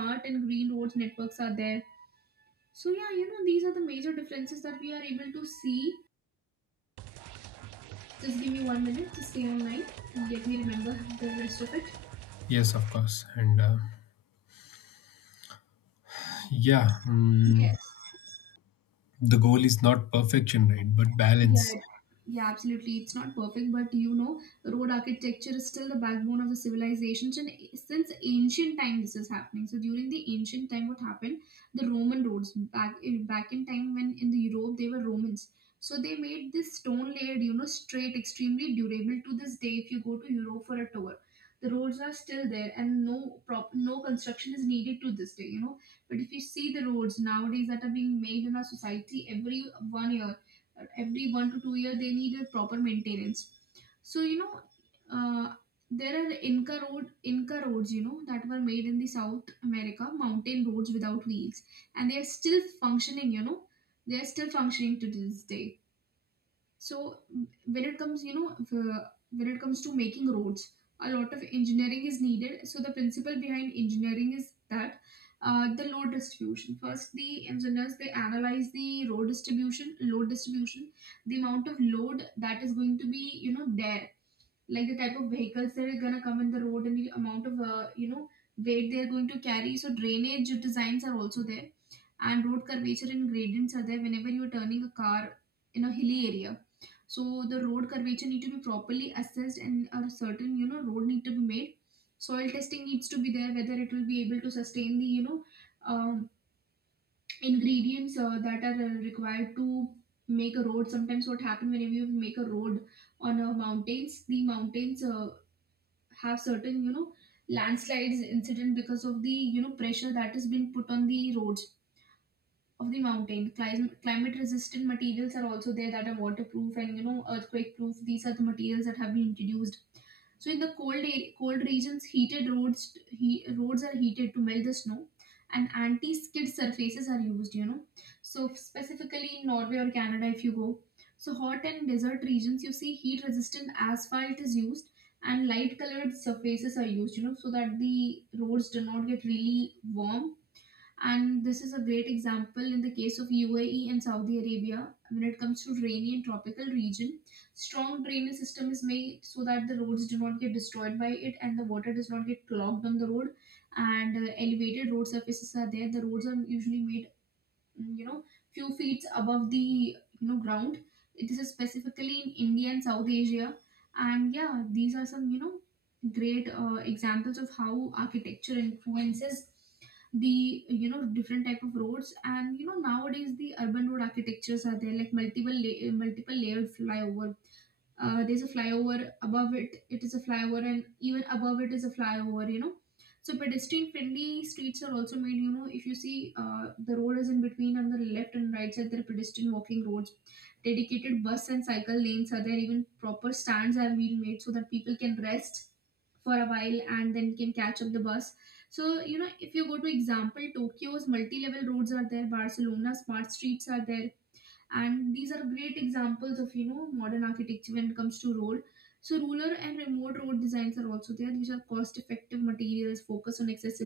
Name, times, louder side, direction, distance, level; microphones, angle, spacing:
voice 1, 0.0-2.1 2.7-6.0 8.2-12.0 17.4-18.6 21.4-22.0 22.3-35.5 35.8-41.2 41.6-54.7 55.1-55.6 55.9-63.7 64.1-65.8 66.8-70.7 71.0-84.1 84.7-88.3 88.6-95.4 95.7-101.7 102.2-106.3 107.3-110.0 110.3-115.4 116.1-117.1 117.5-121.7 122.8-140.8 141.2-144.8 145.2-150.4 150.7-167.1 167.8-168.2 168.5-170.8 171.1-173.6 173.9-175.6 176.0-179.4 179.8-187.6 188.0-205.7 206.3-223.8, right 6 dB, 25° right, 0.8 m, -32 dB
sound 1, 7.0-13.0, right 17 dB, 85° right, 4.5 m, -46 dB
voice 2, 12.5-13.9 16.1-17.8 19.2-21.7, left 12 dB, 55° left, 1.2 m, -23 dB
cardioid pair, 100°, 39 cm